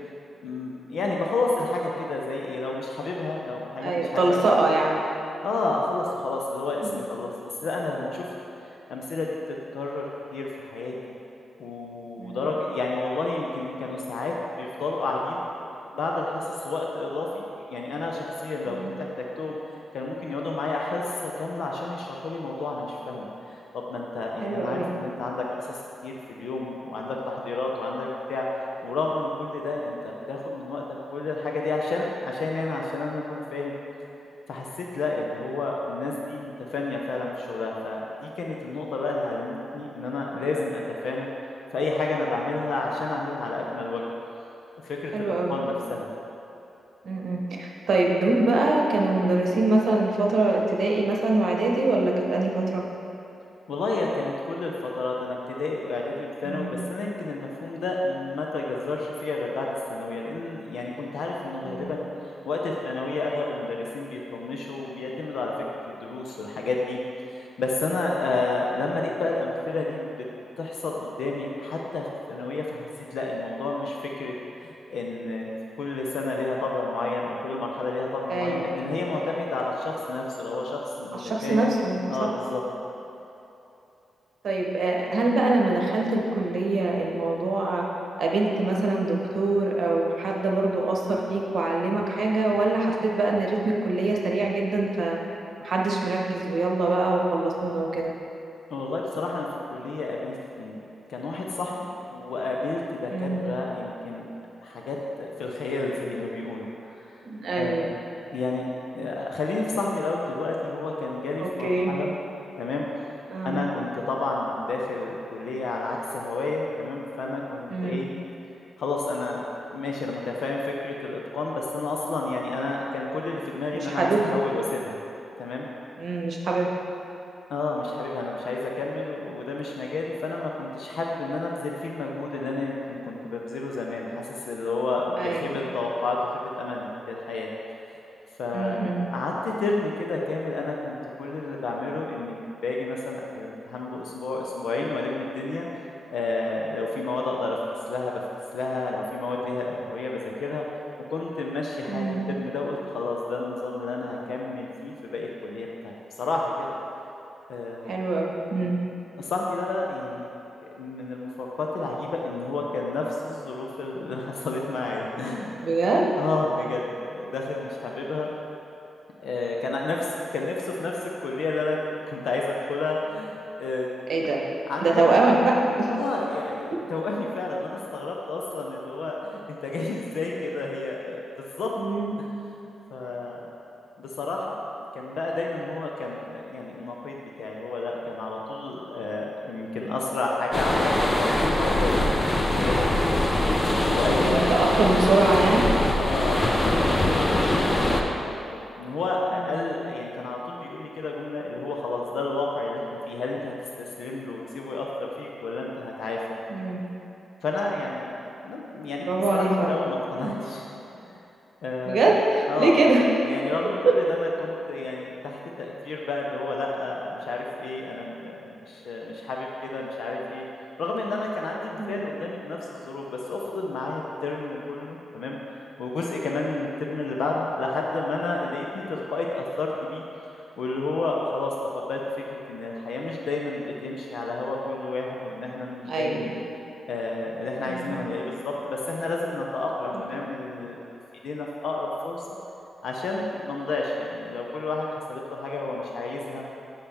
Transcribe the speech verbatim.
إمم، يعني باخلّص الحاجة كده زي إيه، لو مش حاببها لو حاجات مش أيوه، حاببها تلصقة يعني. آه، أخلّص وخلاص اللي هو اسمي خلاص، بس لأ أنا لمّا شُفت الأمثلة دي بتتكرر كتير في حياتي، ودرج إمم. يعني والله يمكن كانوا ساعات بيفضلوا قاعدين بعد الحصص وقت إضافي، يعني أنا شخصيًا لو كنت إمم. احتجتهم كانوا ممكن يقعدوا معايا حصة كاملة عشان يشرحوا لي موضوع أنا مش فاهمه. طب ما أنت يعني حلو أنا عارف إن أوي. أنت عندك حصص كتير في اليوم وعندك تحضيرات وعندك بتاع، ورغم كل ده أنت بتاخد من وقتك كل الحاجة دي عشان عشاني أنا، عشان أنا أكون فاهم. فحسيت لأ، اللي هو الناس دي متفانية فعلًا في شغلها، فدي كانت النقطة بقى اللي علمتني إن أنا لازم أتفانى في أي حاجة أنا باعملها عشان أعملها على أكمل وجه، وفكرة حلو أوي. الإتقان نفسها. إمم، إمم. طيب دول بقى كانوا مدرسين مثلًا فترة ابتدائي مثلًا وإعدادي والّا كانت أنهي فترة؟ والله هي كانت كل الفترات، أنا ابتدائي وإعدادي وثانوي، إمم. بس أنا يمكن المفهوم ده ما تجذرش فيّا غير بعد الثانوية، لإن يعني كنت عارف إنه إمم. غالبًا وقت الثانوية أغلب المدرسين بيطنشوا وبيعتمدوا على فكرة الدروس والحاجات دي، بس أنا آآ لمّا لقيت بقى الأمثلة دي بتحصل قدّامي حتى في الثانوية، فحسيت لأ الموضوع مش فكرة إن كل سنة ليها طابع معيّن أو كل مرحلة ليها طابع معيّن، أيوه. إن هي معتمدة على الشخص نفسه، لو هو شخص على الشخص متفاني نفسه، آه صح. بالضبط. طيب آآ هل بقى لمّا دخلت الكلية الموضوع قابلت مثلًا دكتور أو حد برضه أثّر فيك وعلّمك حاجة والّا حسيت بقى إن رتم الكلية سريع جدًا فما حدش مركّز ويالّا بقى وخلّصونا وكده؟ والله بصراحة أنا في الكلية قابلت اتنين، كان واحد صاحبي وقابلت إمم. دكاترة يمكن حاجات في الخيال زي ما بيقولوا. أيوه. آآ يعني آآ خلّيني في صاحبي الأول دلوقتي، هو كان جالي في أوكي. مرحلة تمام، أنا آه. كنت طبعًا داخل الكلية على عكس هوايا تمام، فأنا كنت إيه، إمم. خلاص أنا ماشي أنا متفهم فكرة الإتقان، بس أنا أصلًا يعني أنا كان كل اللي في دماغي إن مش أنا عايز حاببها. أحوّل وأسيبها تمام. إمم، مش حاببها. آه، مش حاببها، أنا مش عايز أكمّل وده مش مجالي، فأنا ما كنتش حابب إن أنا أبذل فيه المجهود اللي أنا يمكن كنت بابذله زمان، حاسس اللي هو أيوه. بخيبة توقعات وخيبة أمل للحياة. إمم. إمم. فقعدت ترم كده كامل أنا كنت كل اللي باعمله إني باجي مثلًا قبل الامتحان بأسبوع، أسبوعين وألِم الدنيا، آآ لو في مواد أقدر أفكِس لها بافكِس لها، لو في مواد ليها أولوية باذاكرها، وكنت ممشّي حالي إمم. الترم ده وقُلت خلاص ده النظام اللي أنا هاكمّل فيه في باقي الكلية بتاعتي، بصراحة كده. آآ حلو أوي. إمم. صاحبي ده بقى يعني من المفارقات العجيبة إن هو كان نفس الظروف اللي حصلت معايا. بجد؟ آه بجد، داخل مش حاببها، آآ كان نفس كان نِفْسه في نفس الكلية اللي أنا كنت عايز أدخلها، آآ إيه ده! ده عنده توأمك بقى. آه، يعني توأمي فعلًا، أنا استغربت أصلًا اللي هو أنت جاي إزاي كده هي بالضبط. إمم. ف بصراحة كان بقى دايمًا هو كان يعني النقيض بتاعي، هو لأ كان على طول آآ يمكن أسرع حاجة عملها إن هو جاب وقال لي لأ تأقلم بسرعة يعني؟ إن هو قال يعني كان على طول بيقول لي كده جملة اللي هو خلاص ده الواقع اللي إحنا فيه، هل أنت هتستسلم له وتسيبه يأثّر فيك والّا أنت هتعافر؟ إمم. فأنا يعني م يعني برافو عليه بصراحة في الأول فعلًا. ما اقتنعتش. آآ بجد! ليه آه، كده؟ يعني رغم كل ده أنا كنت يعني تحت تأثير بقى اللي هو لأ، مش عارف إيه، أنا م مش مش حابب كده، مش عارف إيه، رغم إن أنا كان عندي مثال إمم. قدّامي بنفس الظروف، بس هو فضل معايا الترم كلّه تمام، وجزء كمان من الترم اللي بعده، لحد ما أنا لقيتني تلقائي اتأثرت بيه، واللي هو خلاص تقبلت فكرة إن الحياة مش دايمًا بتمشي على هوا كل واحد، وإن إحنا مش دايمًا أيوه. آآ اللي إحنا عايزينه إمم. هنلاقيه بالضبط، بس إحنا لازم نتأقلم ونعمل ال اللي في إيدينا في أقرب فرصة، عشان ما نضيعش، يعني لو كل واحد حصلت له حاجة هو مش عايزها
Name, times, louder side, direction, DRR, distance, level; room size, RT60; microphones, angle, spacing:
voice 1, 0.4-4.6 5.4-7.3 7.6-8.3 8.9-10.9 11.6-15.4 15.9-17.4 17.7-28.5 28.8-33.7 34.5-41.3 41.7-44.1 44.8-46.1 53.7-65.5 66.0-67.0 67.3-70.1 70.6-74.3 74.6-75.5 75.8-81.7 82.1-82.6 98.7-100.8 101.1-104.3 104.6-106.7 107.0-107.2 107.6-107.9 108.3-108.6 108.9-112.1 112.6-112.9 113.4-118.1 118.8-119.4 119.7-125.0 125.4-125.7 127.5-137.5 138.4-138.8 139.1-145.7 146.1-147.6 147.9-148.2 148.5-150.6 151.1-156.8 157.5-157.9 159.2-160.3 160.8-165.5 165.8-168.3 169.2-173.9 174.7-175.0 175.3-175.4 175.8-181.7 182.2-182.3 182.9-183.4 184.0-184.6 184.9-192.9 193.8-194.8 195.9-196.7 197.0-206.2 207.4-208.1 208.4-210.7 211.0-211.1 211.6-212.1 212.5-220.5 220.8-225.4 225.8-230.0 230.6-232.0 232.3-236.3 236.9-240.9 241.2-242.2 242.8-246.4, left 3 dB, 75° left, -1 dB, 0.6 m, -30 dB
voice 2, 3.8-5.0 6.8-7.1 12.2-12.4 18.7-18.9 24.4-24.9 45.1-45.6 47.0-52.8 56.4-56.8 61.7-61.9 78.3-78.7 81.2-82.3 84.4-87.8 88.2-95.2 95.6-98.1 103.1-103.5 107.2-107.8 111.4-111.9 113.3-113.6 117.7-118.0 123.7-124.4 126.0-126.7 135.2-135.6 138.5-139.1 151.9-152.3 157.9-158.8 165.6-166.1 174.1-174.5 174.8-175.9 181.8-182.2 194.2-195.7 199.5-199.7 206.5-206.8 209.0-209.8 210.2-210.4 211.8-213.0 221.8-222.1 235.8-236.3 237.6-238.0, right 2 dB, 55° right, -1 dB, 0.9 m, -24 dB
sound 1, 190.5-198.0, left 1 dB, 20° left, 0.5 m, -23 dB
8.8 x 5.6 x 3.4 m, 3.0 s
wide cardioid pair, 170°, 0 cm